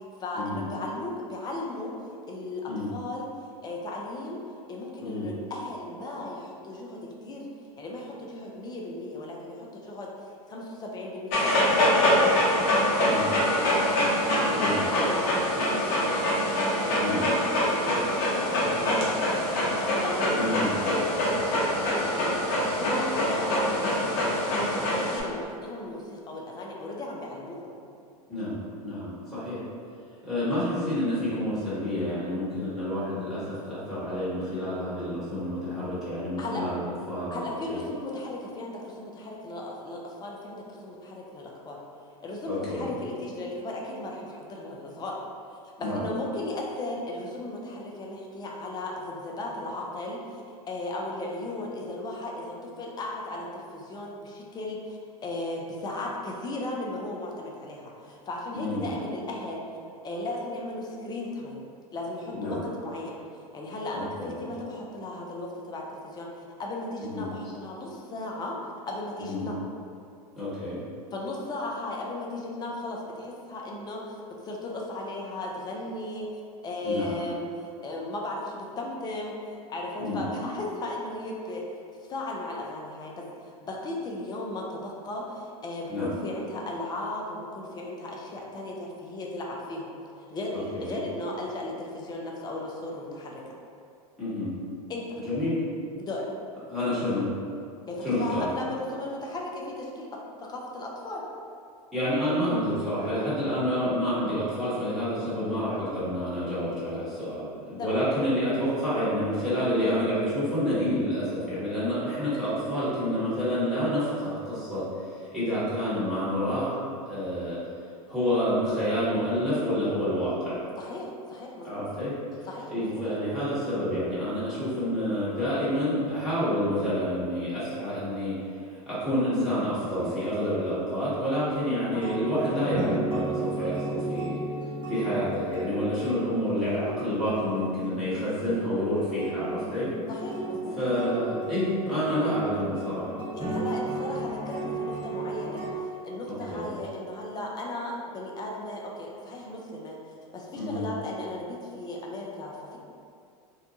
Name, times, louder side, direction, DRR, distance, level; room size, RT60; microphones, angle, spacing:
voice 1, 0.2-1.9 2.3-4.4 4.7-7.5 7.8-12.5 12.8-17.4 17.7-19.6 20.0-27.7 36.4-36.6 37.3-41.8 42.2-45.1 45.8-50.4 50.7-59.6 60.0-61.6 61.9-68.5 68.9-69.6 71.1-74.2 74.4-81.6 82.1-89.9 90.3-93.6 94.9-95.0 96.0-96.2 97.9-100.1 100.4-101.2 107.8-108.0 120.8-121.9 122.5-123.1 131.9-132.1 140.1-140.8 142.1-142.2 143.3-150.0 150.3-152.8, left 2 dB, 20° left, -2 dB, 0.4 m, -36 dB
Dog, 11.3-25.2, left 1 dB, 50° left, 0.7 m, -25 dB
voice 2, 14.5-14.9 17.0-17.3 20.3-20.7 28.3-29.6 30.2-36.8 37.1-37.4 37.7-37.8 42.5-42.9 45.8-46.0 58.5-58.9 62.3-62.6 63.9-64.4 67.1-67.2 69.3-69.5 70.4-70.8 76.8-77.2 80.0-80.2 85.9-86.1 90.7-91.0 94.2-94.5 95.2-95.6 96.7-97.3 98.0-98.5 101.9-114.9 115.3-117.6 118.1-120.7 121.6-122.1 122.7-128.4 128.9-134.4 134.9-139.9 140.8-143.2 146.3-146.7 150.5-150.8, equal, ahead, -13 dB, 1.1 m, -28 dB
sound 1, 131.8-145.7, right 2 dB, 25° right, 0.9 m, -34 dB
2.6 x 2.1 x 2.7 m, 2.4 s
hypercardioid pair, 100°, 20 cm